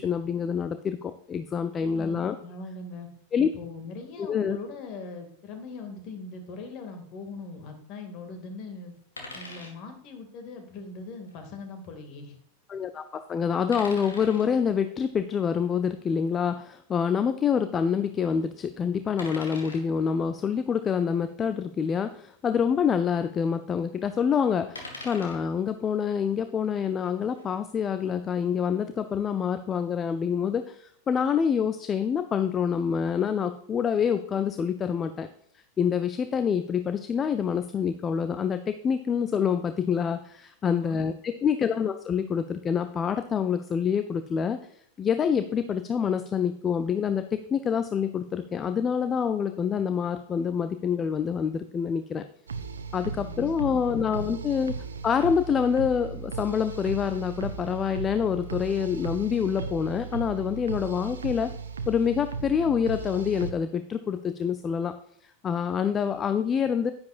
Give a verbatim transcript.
அப்படிங்கிறத நடத்தியிருக்கோம். எக்ஸாம் ஓ! டைம்லலாம். பரவாயில்லங்க. வெளி இப்போ நெறைய வந்து உங்களோட திறமைய வந்துட்டு இந்த துறையில நான் போகணும். அதுதான் என்னோடதுன்னு உங்கள மாத்தி விட்டது அப்படின்றது அந்த பசங்க தான் போலயே! பசங்க தான், பசங்க தான். அதுவும் அவங்க ஒவ்வொரு முறை அந்த வெற்றி பெற்று வரும்போது இருக்கு இல்லைங்களா? அ நமக்கே ஒரு தன்னம்பிக்கை வந்துருச்சு. கண்டிப்பா நம்மனால முடியும். நம்ம சொல்லிக் குடுக்குற அந்த மெத்தட் இருக்கு இல்லையா? அது ரொம்ப நல்லா இருக்கு. மத்தவங்க கிட்ட சொல்லுவாங்க. "அப்பா நான் அங்க போனேன், இங்க போனேன். நான் அங்கலாம் பாஸே ஆகலக்கா. இங்க வந்ததுக்கு அப்புறம் தான் மார்க் வாங்குறேன்." அப்படிங்கும்போது, அப்ப நானே யோசிச்சேன். என்ன பண்றோம் நம்ம? ஆனா நான் கூடவே உட்கார்ந்து சொல்லி தர மாட்டேன். இந்த விஷயத்த நீ இப்படி படிச்சீன்னா, இது மனசுல நிக்கும் அவ்வளோதான். அந்த டெக்னிக்ன்னு சொல்லுவோம் பார்த்தீங்களா? அந்த ஆமா. டெக்னிக்க தான் நான் சொல்லிக் குடுத்துருக்கேன். நான் பாடத்த அவங்களுக்கு சொல்லியே குடுக்கல. எத எப்படி படிச்சா மனசுல நிக்கும் அப்படிங்கிற அந்த டெக்னிக்க தான் சொல்லிக் குடுத்துருக்கேன். அதனால தான் அவங்களுக்கு வந்து அந்த மார்க் வந்து மதிப்பெண்கள் வந்து வந்திருக்குன்னு நெனைக்கிறேன். அதுக்கப்புறம் நான் வந்து ஆரம்பத்தில வந்து சம்பளம் குறைவா இருந்தா கூட பரவாயில்லன்னு ஒரு துறைய நம்பி உள்ள போனேன். ஆனா அது வந்து என்னோட வாழ்க்கையில ஒரு மிகப்பெரிய உயரத்த வந்து எனக்கு அது பெற்றுக் குடுத்துச்சுன்னு சொல்லலாம். அ அந்த அங்கேயே இருந்து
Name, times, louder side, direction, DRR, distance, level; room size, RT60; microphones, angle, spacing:
voice 1, 0.0-2.4 3.3-3.5 4.2-4.6 12.7-13.0 13.3-35.3 35.8-44.6 45.0-52.2 52.9-54.7 55.0-61.5 61.9-64.9 65.4-66.9, left 7 dB, 25° left, 10 dB, 0.5 m, -26 dB
voice 2, 1.8-3.1 3.5-8.9 9.3-12.4 40.6-41.1 53.1-54.1, left 3 dB, 40° left, 5 dB, 2.1 m, -41 dB
sound 1, 9.2-9.7 11.2-11.4 13.7-14.5 16.9-17.1 19.2-19.8 21.8-21.9 22.2-22.3 24.8-25.4 27.1-27.4, left 2 dB, 75° left, 2.0 m, -42 dB
sound 2, 52.5-63.5, right 5 dB, 70° right, 0.8 m, -36 dB
10.5 x 9.6 x 2.5 m, 0.68 s
figure-of-eight pair, 90°, 0 cm